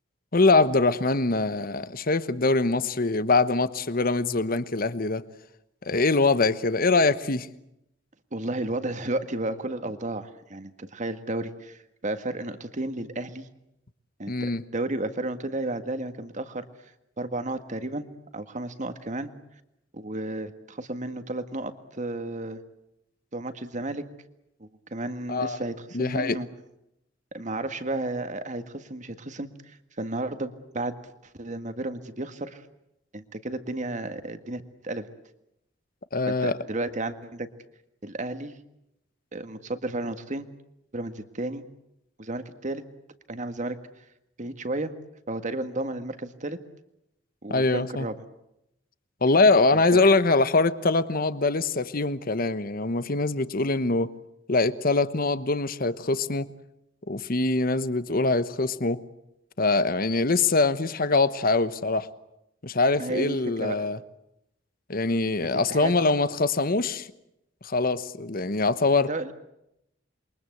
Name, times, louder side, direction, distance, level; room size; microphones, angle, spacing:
voice 1, 0.3-5.2 5.8-7.5 14.3-14.6 25.3-25.6 25.9-26.4 36.1-36.6 47.5-48.1 49.2-54.1 54.5-56.5 57.1-59.0 59.6-62.1 62.6-64.0 64.9-67.1 67.6-69.1, left 3 dB, 50° left, 1.1 m, -23 dB
voice 2, 8.3-13.5 14.2-16.7 17.2-18.0 18.3-19.3 19.9-22.6 23.3-24.0 24.6-26.5 27.3-31.0 31.4-32.6 33.1-35.1 36.3-37.5 38.0-38.6 39.3-40.5 40.9-41.6 42.2-42.8 43.3-43.8 44.4-44.9 45.3-46.6 47.4-48.1 49.7-50.0 63.0-63.8 65.4-65.9 69.1-69.3, right 2 dB, 40° right, 1.8 m, -33 dB
28.0 x 23.0 x 8.0 m
head